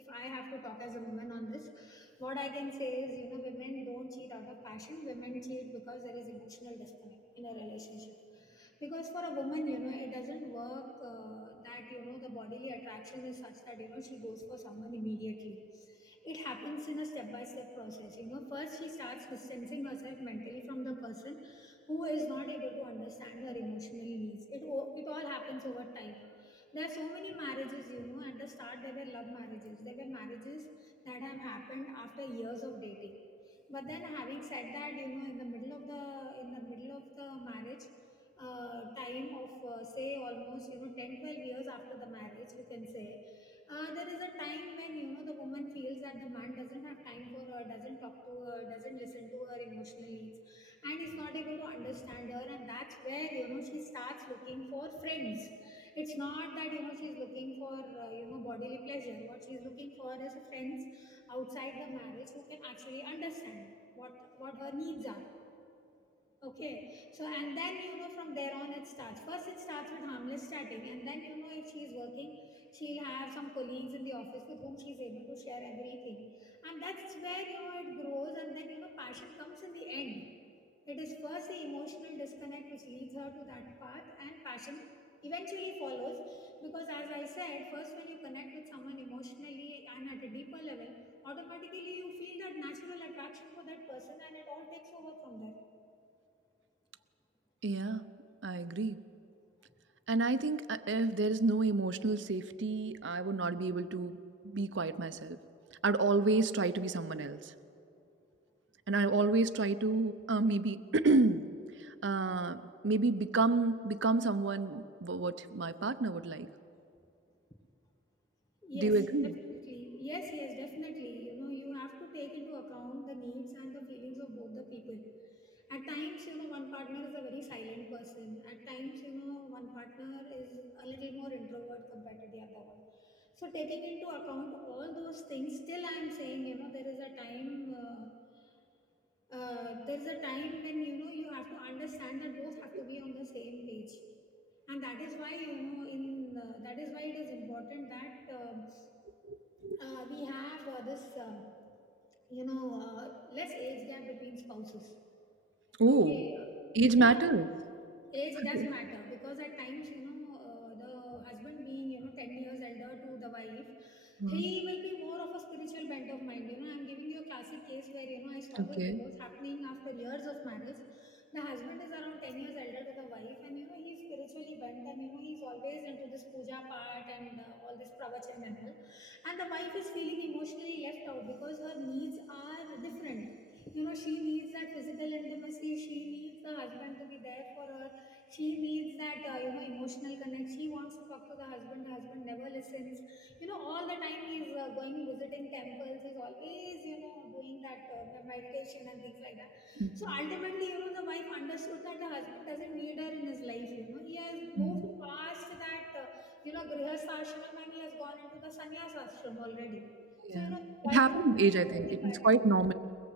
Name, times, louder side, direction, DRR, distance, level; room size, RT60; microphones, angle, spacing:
voice 1, 0.0-33.2 33.5-37.9 38.4-63.7 63.9-65.2 66.4-80.3 80.9-84.9 85.2-90.9 91.2-95.6 118.6-118.9 119.2-125.1 125.4-138.1 139.3-144.0 144.7-148.9 149.8-151.6 152.3-155.0 155.9-156.5 156.9-157.3 158.1-209.9 210.3-211.2 211.7-212.2, left 1 dB, 20° left, 2 dB, 2.1 m, -43 dB
voice 2, 97.6-98.1 98.4-99.0 100.1-105.4 105.8-107.5 108.9-111.4 111.8-116.5 118.7-119.3 149.3-149.4 149.6-149.8 155.8-156.2 156.7-157.5 158.5-158.7 164.2-164.5 168.6-169.0 199.8-200.2 204.6-204.9 210.2-210.6 210.8-212.7, right 3 dB, 70° right, 13 dB, 0.8 m, -29 dB
22.5 x 20.5 x 8.1 m, 2.6 s
head